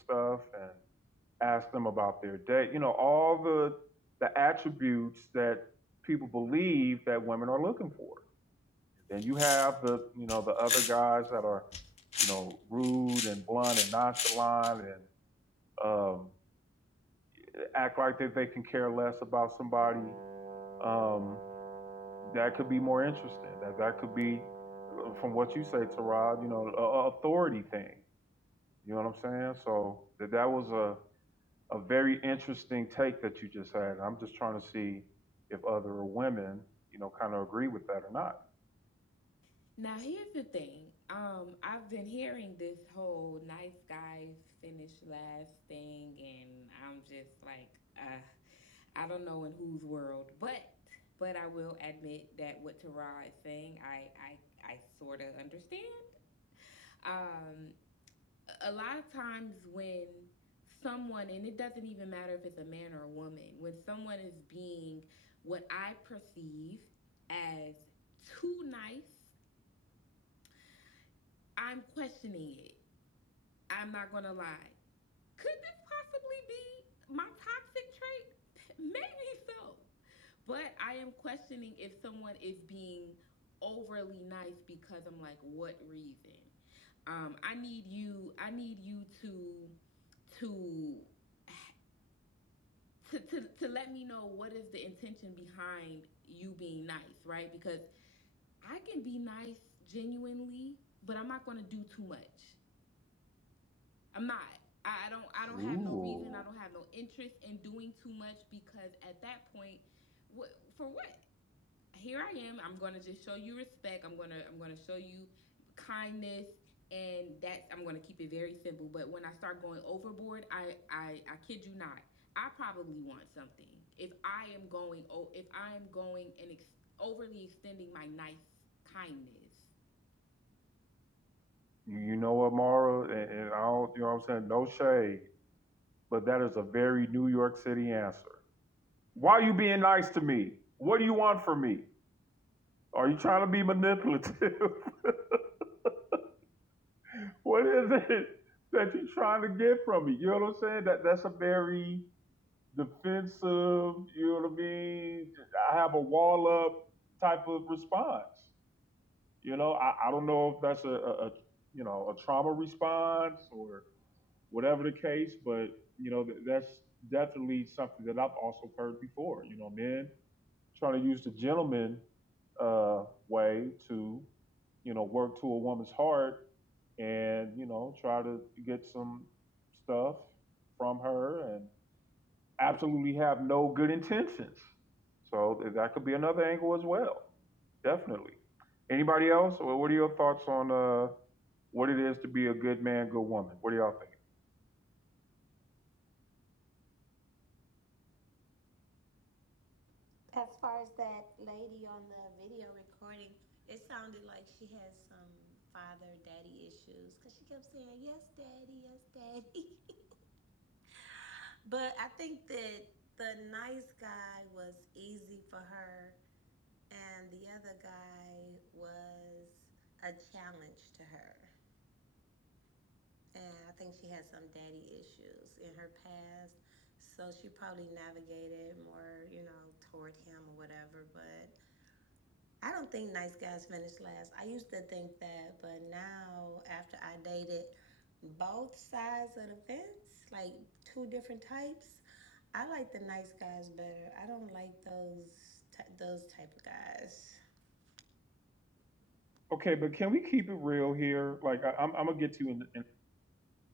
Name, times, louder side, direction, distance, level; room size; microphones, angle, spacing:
voice 1, 0.1-0.7 1.4-3.8 4.2-5.6 6.0-8.1 9.1-11.6 12.2-15.0 15.8-16.3 17.5-20.1 20.8-21.4 22.2-24.4 24.9-27.9 28.9-31.0 31.7-35.0 35.5-36.6 36.9-38.4 105.6-106.4 131.9-135.2 136.1-138.2 139.2-140.5 140.8-141.8 142.9-145.4 145.8-146.2 147.1-148.3 148.7-152.0 152.7-156.8 157.2-158.3 159.4-161.3 161.7-163.8 164.5-165.7 166.0-166.6 167.0-170.1 170.8-172.0 172.6-174.2 174.8-176.3 177.0-179.2 179.9-180.2 180.8-181.7 182.6-184.7 185.3-187.2 187.8-188.2 188.9-191.1 191.7-193.9 249.5-252.8, right 1 dB, 15° right, 1.3 m, -32 dB
sound 1, 9.1-9.9 10.3-10.9 11.7-12.5 12.8-13.3 13.6-14.7, left 7 dB, 35° left, 1.9 m, -32 dB
Brass instrument, 19.8-26.8, right 4 dB, 40° right, 1.6 m, -45 dB
voice 2, 39.8-47.7 48.0-56.1 56.6-57.7 58.5-60.3 60.7-66.8 67.3-67.8 68.2-69.1 70.5-71.0 71.6-72.7 73.7-74.7 75.4-78.2 78.6-79.8 80.0-83.2 83.6-89.7 90.3-91.0 91.5-91.7 93.0-98.2 98.6-102.5 104.1-104.6 104.8-109.8 110.3-111.2 111.9-115.3 115.8-116.5 116.9-122.0 122.4-126.7 127.0-128.4 128.9-129.6, left 3 dB, 80° left, 2.0 m, -44 dB
voice 3, 200.3-203.4 203.7-210.0 210.9-212.9 213.2-216.1 216.9-219.5 220.0-221.5 223.3-231.5 232.6-247.5, right 4 dB, 75° right, 1.9 m, -46 dB
22.0 x 9.5 x 5.0 m
head